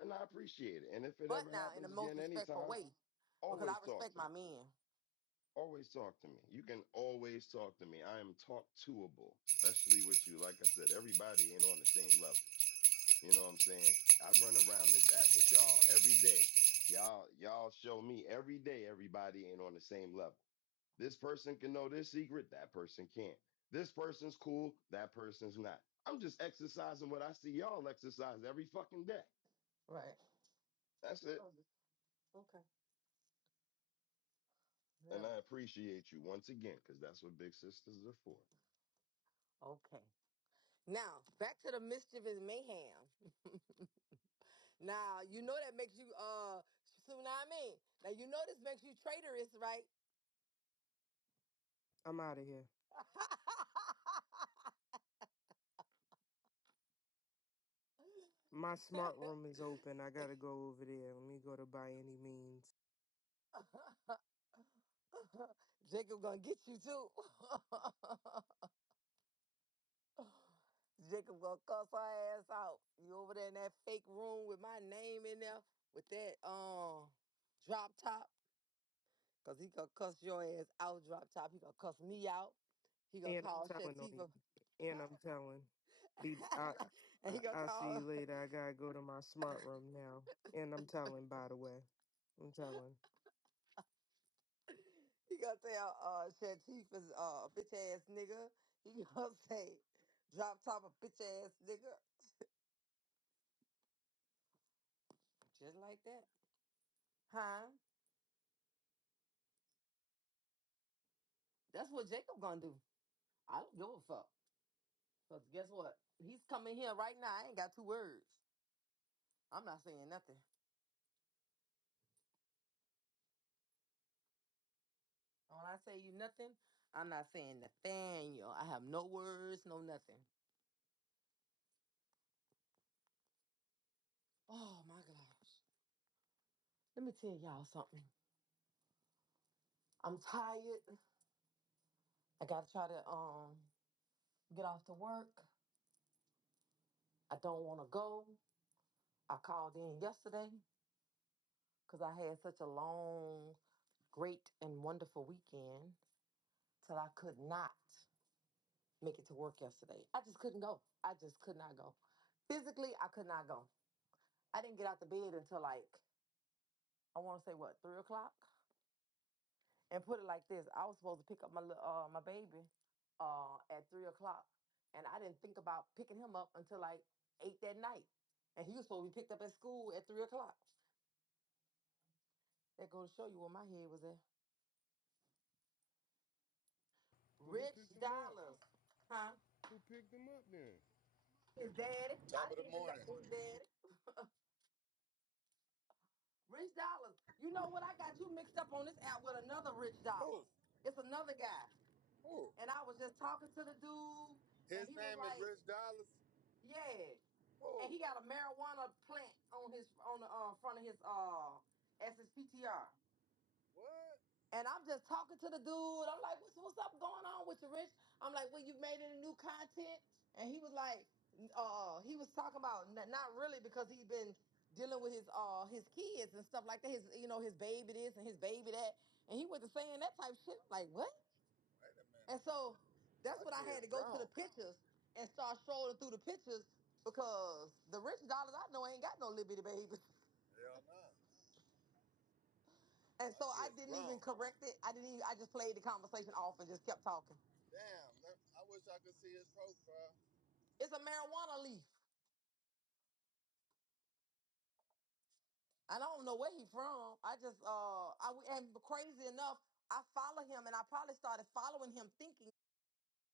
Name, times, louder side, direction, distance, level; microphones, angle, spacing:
voice 1, 0.0-2.7 3.4-4.0 5.6-12.4 13.2-16.5 16.9-20.3 21.0-23.4 23.7-29.3 31.0-31.4 35.1-38.4, left 20 dB, 85° left, 0.9 m, -49 dB
voice 2, 1.3-2.9 3.5-4.7 29.9-30.3 31.4-31.5 32.3-32.6 35.0-35.2 39.6-40.0 40.9-43.9 44.4-46.6 46.9-49.9 52.9-54.7 58.0-58.3 58.9-59.3 59.6-59.8 60.2-60.3 63.5-64.2 64.5-64.6 65.1-65.5 65.8-68.4 70.2-70.6 71.0-75.6 75.9-77.1 77.6-78.3 79.4-82.5 83.1-84.3 84.9-85.1 85.9-86.9 87.2-88.0 89.4-89.7 90.3-90.5 92.6-92.8 94.7-98.5 98.8-99.8 100.3-102.3 105.6-106.2 107.3-107.8 111.7-112.8 113.5-114.3 115.3-118.2 119.5-120.4 125.5-126.6 126.9-130.2 134.5-135.6 137.0-138.1 140.0-141.0 142.4-143.7 144.5-145.5 147.3-148.4 149.3-150.6 151.9-153.6 154.1-156.0 156.8-158.0 159.0-163.7 164.5-165.9 167.1-168.5 169.9-172.7 173.2-174.4 174.9-177.0 177.4-178.0 178.6-180.5 182.8-184.2 187.4-187.7 188.0-188.5 189.1-189.8 191.6-194.3 196.5-200.3 200.8-201.7 202.6-204.4 204.7-205.5 206.6-207.2 207.8-211.6 212.0-212.9 214.5-220.0 220.3-221.1 221.3-224.4 224.7-229.0 229.3-231.2 232.3-232.8 233.2-234.8 235.1-236.6 237.1-240.1 241.3-241.6 242.7-242.8 243.2-247.4 250.8-251.9 255.9-259.6 259.9-262.5, right 4 dB, 25° right, 2.4 m, -49 dB
sound 1, 9.5-17.1, right 18 dB, 70° right, 0.4 m, -31 dB
voice 3, 52.0-52.7 58.5-62.6 83.2-84.2 84.8-85.7 86.2-86.8 87.3-91.9 92.4-92.9, left 3 dB, 20° left, 3.0 m, -50 dB
voice 4, 187.1-188.3 188.8-188.9 189.7-191.4, left 10 dB, 55° left, 3.1 m, -60 dB
voice 5, 191.6-193.6 197.5-198.6 199.0-200.4 200.7-200.9 202.1-202.6 204.1-206.8 207.5-207.9 213.7-214.2 231.8-232.3 233.3-234.3 240.5-241.4 241.7-242.1 243.0-244.2 247.7-250.2, right 10 dB, 55° right, 3.1 m, -55 dB
cardioid pair, 110°, 17 cm